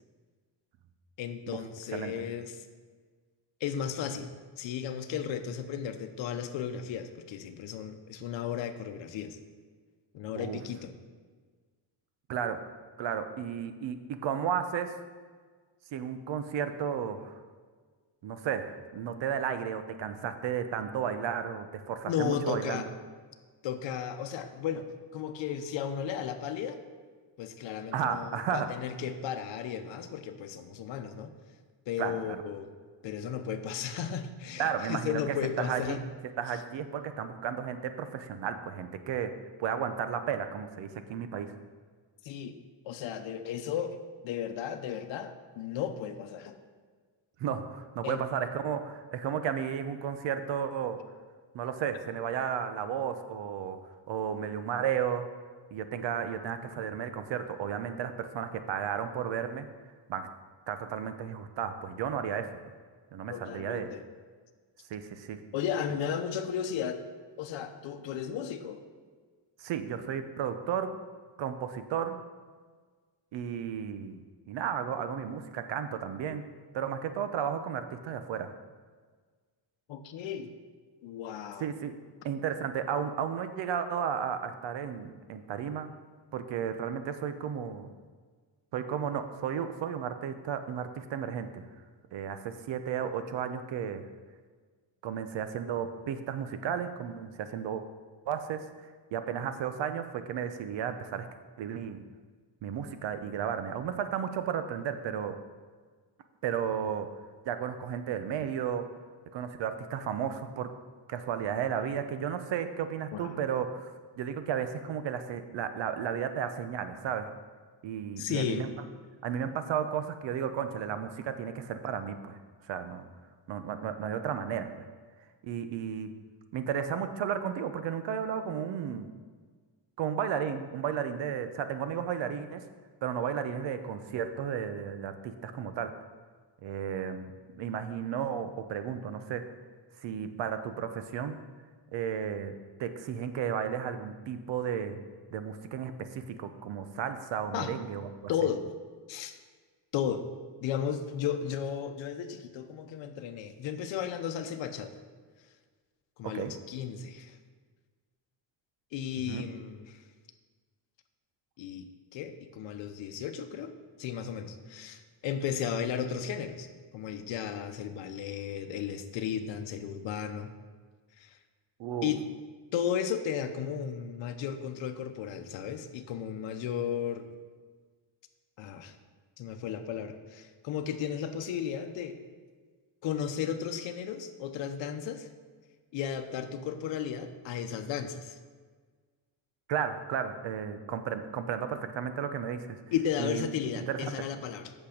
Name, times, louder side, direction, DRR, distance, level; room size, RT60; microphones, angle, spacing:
voice 1, 1.2-2.6 3.6-9.4 10.1-10.9 22.1-22.9 23.6-24.9 25.1-26.8 27.4-31.3 31.9-32.7 33.0-36.0 42.2-42.6 42.8-44.0 44.2-46.6 48.0-48.2 63.3-64.0 65.5-67.0 67.4-68.8 79.9-80.5 81.0-81.7 113.1-113.5 118.2-118.6 147.5-147.7 148.3-148.6 149.1-149.4 149.9-150.2 150.6-154.9 156.2-157.4 158.9-160.0 161.6-163.7 164.0-166.7 166.9-170.5 171.2-171.4 172.0-172.2 172.7-177.2 178.6-178.9 179.4-182.2 183.0-185.3 185.9-188.4 192.9-194.7, left 8 dB, 70° left, 7 dB, 0.8 m, -34 dB
voice 2, 13.0-14.9 15.9-17.3 18.2-22.8 27.9-28.7 32.0-32.4 34.6-36.0 36.4-39.3 39.6-41.5 47.4-51.0 51.5-53.8 54.1-55.3 55.7-59.7 60.1-60.3 60.7-62.5 63.1-63.9 64.9-65.4 69.6-70.9 71.4-72.2 73.3-76.4 76.7-78.5 81.6-81.9 82.2-85.9 86.3-87.9 88.7-91.6 92.1-94.0 95.0-97.8 98.3-98.6 99.1-101.3 101.6-102.0 102.6-105.4 106.4-107.1 107.5-108.8 109.3-110.7 111.1-117.3 117.8-118.7 119.2-122.4 122.7-123.1 123.5-124.8 125.4-126.1 126.5-129.1 130.0-132.6 133.0-135.9 136.6-139.4 140.0-141.4 141.9-142.5 142.8-145.0 145.3-148.3 156.3-156.5 159.3-159.4 171.8-172.1 189.7-192.8 193.2-193.4 193.9-194.3, right 8 dB, 65° right, 10 dB, 0.8 m, -33 dB
8.4 x 6.8 x 5.1 m, 1.5 s
cardioid pair, 135°, 47 cm